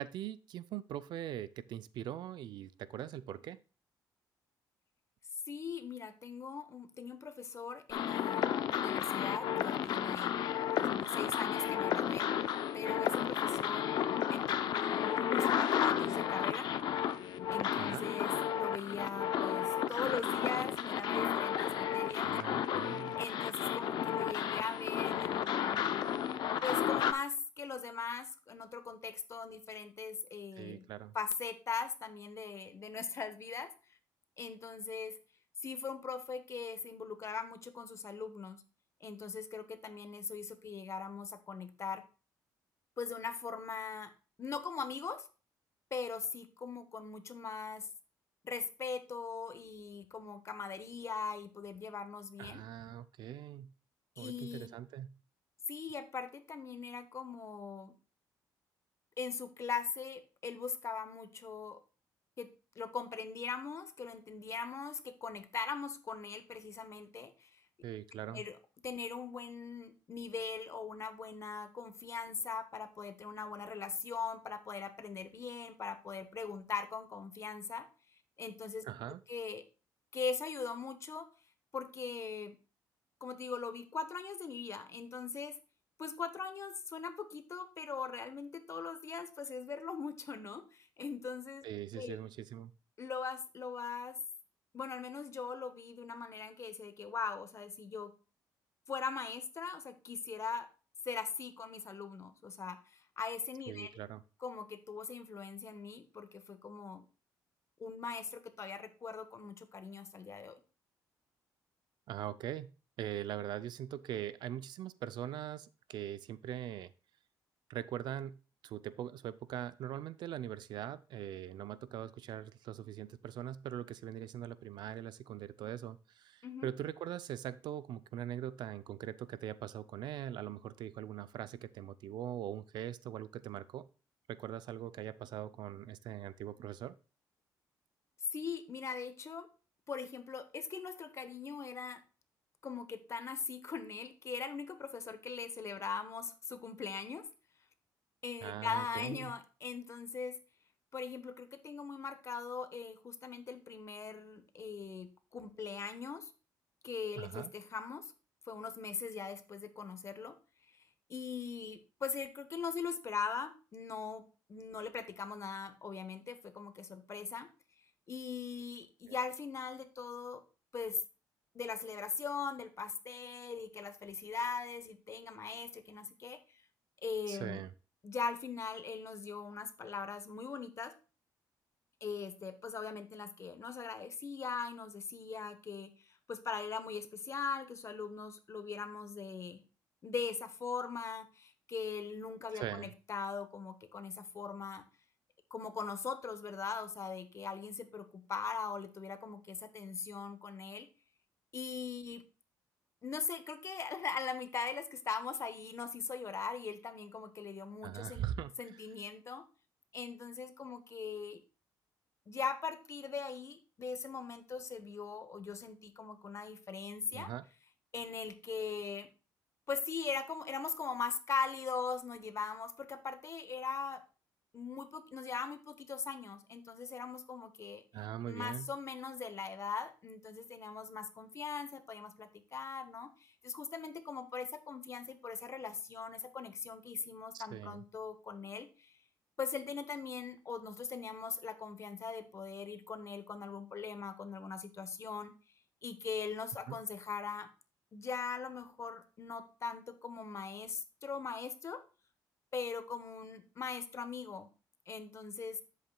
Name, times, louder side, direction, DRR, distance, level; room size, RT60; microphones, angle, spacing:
voice 1, 0.0-3.6 17.8-18.1 22.3-23.2 30.6-31.1 52.4-53.7 54.2-55.1 67.8-68.4 78.8-79.2 91.6-92.7 103.7-104.2 112.1-112.7 113.0-116.9 117.7-118.4 118.6-133.9 134.3-137.0 148.4-149.3 157.2-157.5 169.1-169.2 177.3-177.7 192.5-192.9 207.8-208.5 217.1-217.4 227.9-228.7 237.3-237.8 246.7-246.8, right 11 dB, 75° right, 16 dB, 0.5 m, -42 dB
voice 2, 5.5-10.3 10.7-13.9 14.2-16.7 17.5-22.3 23.2-26.1 26.6-30.8 31.1-33.7 34.4-35.2 35.6-38.6 39.0-42.0 43.0-44.1 44.4-45.3 45.9-47.9 48.4-52.6 54.2-54.7 55.7-57.9 59.2-61.8 62.4-62.5 62.8-67.6 68.3-68.6 68.8-77.9 78.4-78.8 79.3-79.6 80.1-81.3 81.7-82.5 83.2-85.5 86.0-91.6 92.0-92.2 93.0-94.2 94.7-98.1 98.9-100.7 101.0-103.9 104.4-107.0 107.8-110.6 126.4-126.7 138.3-139.5 139.9-142.0 142.6-147.3 148.2-150.4 150.9-156.3 156.8-158.1 158.5-160.3 161.1-167.5 168.1-170.4 170.7-171.0 171.5-176.6 177.0-177.6 178.0-180.9 182.0-189.6 190.0-194.8 195.5-200.9 201.5-202.2 203.0-208.2 208.6-209.4 209.9-211.4 212.3-217.3 217.9-219.1 219.7-224.0 224.5-227.8 228.3-239.0 239.4-245.3 245.8-247.5 247.9-251.8 252.5-254.5 254.9-255.6, left 5 dB, 40° left, 10 dB, 1.1 m, -41 dB
sound 1, 7.9-27.1, left 10 dB, 70° left, 0.6 m, -33 dB
10.0 x 8.0 x 2.3 m, 0.34 s
cardioid pair, 120°, 8 cm